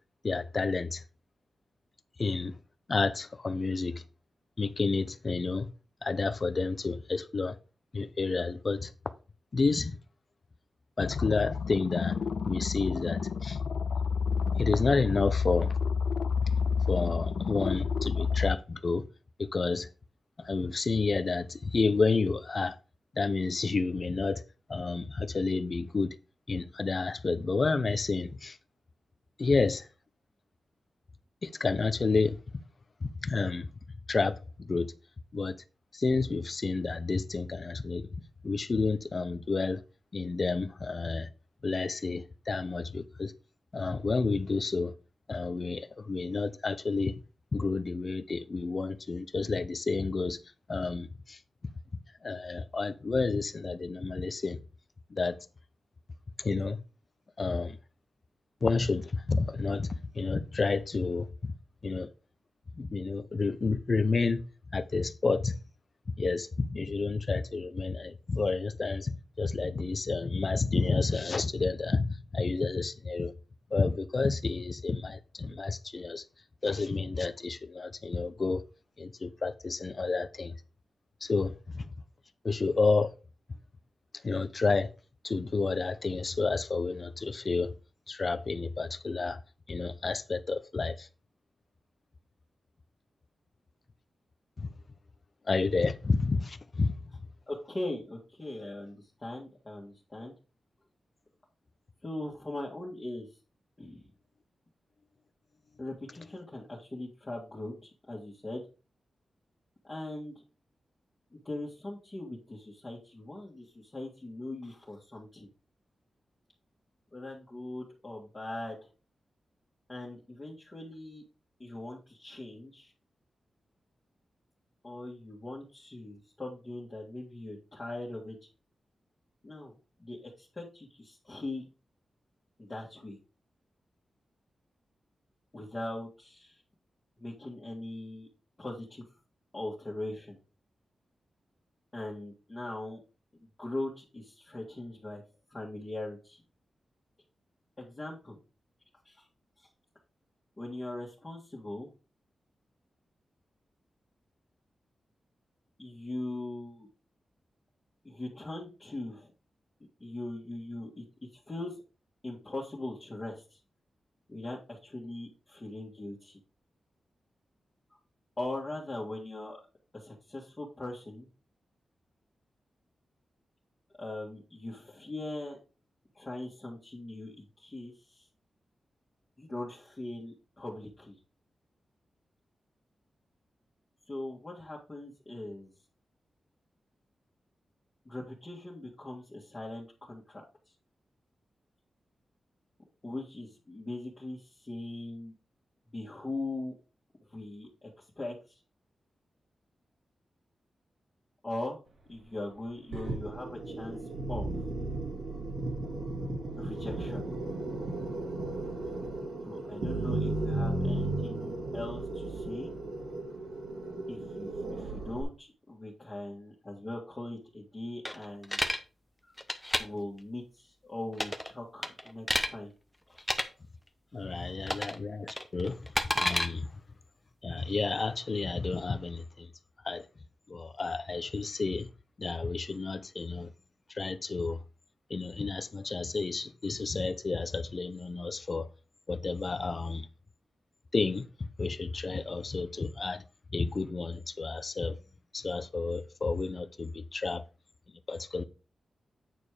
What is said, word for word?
their talent in art or music, making it you know harder for them to explore new areas. But this particular thing that we see is that it is not enough for for one to be trapped though, because uh, we've seen here that if when you are, that means you may not um, actually be good in other aspects. But what am I saying? Yes, it can actually um, trap growth, but since we've seen that this thing can actually, we shouldn't um, dwell in them, uh, will I say, that much, because uh, when we do so, uh, we we not actually grow the way that we want to. Just like the saying goes, um, uh, what what is this thing that they normally say, that you know um, one should not you know try to you know you know re- re- remain at a spot. Yes, you shouldn't try to remain at, for instance, just like this um, maths juniors uh, student that I use as a scenario. Well, because he is a math, maths genius doesn't mean that he should not you know go into practicing other things. So we should all you know try to do other things so as for we not to feel trapped in a particular you know aspect of life. Are you there? Okay, okay, I understand. I understand. So for my own is repetition can actually trap growth, as you said, and there is something with the society. Once the society know you for something, whether good or bad, and eventually you want to change or you want to stop doing that, maybe you're tired of it. Now they expect you to stay that way without making any positive alteration. And now growth is threatened by familiarity. Example, when you are responsible, you you turn to you you you it, it feels impossible to rest without actually feeling guilty. Or rather, when you're a successful person, um, you fear trying something new in case you don't fail publicly. So what happens is repetition becomes a silent contract, which is basically saying be who we expect, or you are going you, you have a chance of rejection. So I don't know if you have anything else to say. If you, if you don't, we can as well call it a day and we'll meet or we'll talk next time. All right, yeah, that, that's true. Um, yeah, yeah, actually, I don't have anything to add, but I, I should say that we should not, you know, try to, you know, in as much as the the society has actually known us for whatever um thing, we should try also to add a good one to ourselves so as for for we not to be trapped in a particular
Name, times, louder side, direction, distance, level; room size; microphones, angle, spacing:
voice 1, 0.2-1.0 2.2-2.6 2.9-4.0 4.6-5.7 6.0-7.6 7.9-8.9 9.5-10.0 11.0-12.2 12.5-13.6 14.6-15.8 16.9-19.0 19.4-19.9 20.4-22.8 23.1-24.4 24.7-26.2 26.5-28.6 29.4-29.9 31.4-32.4 33.0-33.7 34.1-34.9 35.3-35.6 35.9-38.1 38.4-39.8 40.1-41.3 41.6-43.3 43.7-44.9 45.3-47.2 47.5-50.4 50.7-51.4 52.2-54.6 55.1-55.4 56.4-56.8 57.4-57.8 58.6-61.3 61.8-62.1 62.7-64.5 64.7-65.5 66.2-69.1 69.4-73.3 73.7-76.2 76.6-78.6 79.0-80.5 81.2-81.9 82.4-83.1 84.2-84.9 85.2-87.7 88.1-89.4 89.7-91.1 94.6-94.7 95.5-96.9 224.1-225.8 226.1-226.7 227.4-229.5 229.8-230.1 230.5-231.9 232.2-233.5 233.9-234.6 235.1-238.7 239.1-240.1 240.9-243.2 243.5-245.0 245.3-247.4 248.1-248.4, left 4 dB, 40° left, 0.7 m, -30 dB
sound 1, 11.0-18.6, left 6 dB, 65° left, 0.3 m, -30 dB
voice 2, 97.5-100.3 102.0-103.3 103.8-104.1 105.8-108.7 109.8-110.3 111.3-115.5 117.1-118.9 119.9-121.2 121.6-122.9 124.8-128.4 129.4-129.7 130.0-131.7 132.6-133.2 135.5-136.6 137.2-138.3 138.6-139.1 139.5-140.4 141.9-143.0 143.6-145.2 145.5-146.4 147.8-148.4 149.0-149.3 149.6-149.7 150.6-151.9 155.8-156.9 158.0-159.3 160.0-161.8 162.2-163.6 164.3-166.4 167.9-168.0 168.4-169.6 169.9-171.3 174.0-175.6 176.2-178.3 179.4-181.2 184.1-185.7 188.1-190.4 193.0-195.3 195.9-196.7 197.3-198.6 201.4-201.8 202.1-204.0 204.3-204.7 206.6-207.3 209.4-212.7 214.1-218.6 219.2-219.3 219.8-222.7 223.1-223.3 224.2-224.8 226.7-226.8, left 2 dB, 25° left, 2.1 m, -40 dB
sound 2, 202.9-215.2, right 2 dB, 90° right, 3.2 m, -35 dB
Coin Drop, 218.1-218.8 219.4-219.8 221.1-221.5 221.8-222.5 223.2-223.4 224.7-225.0 225.3-226.5, left 1 dB, 5° left, 1.0 m, -29 dB
9.1 x 4.3 x 4.8 m
wide cardioid pair, 110°, 0 cm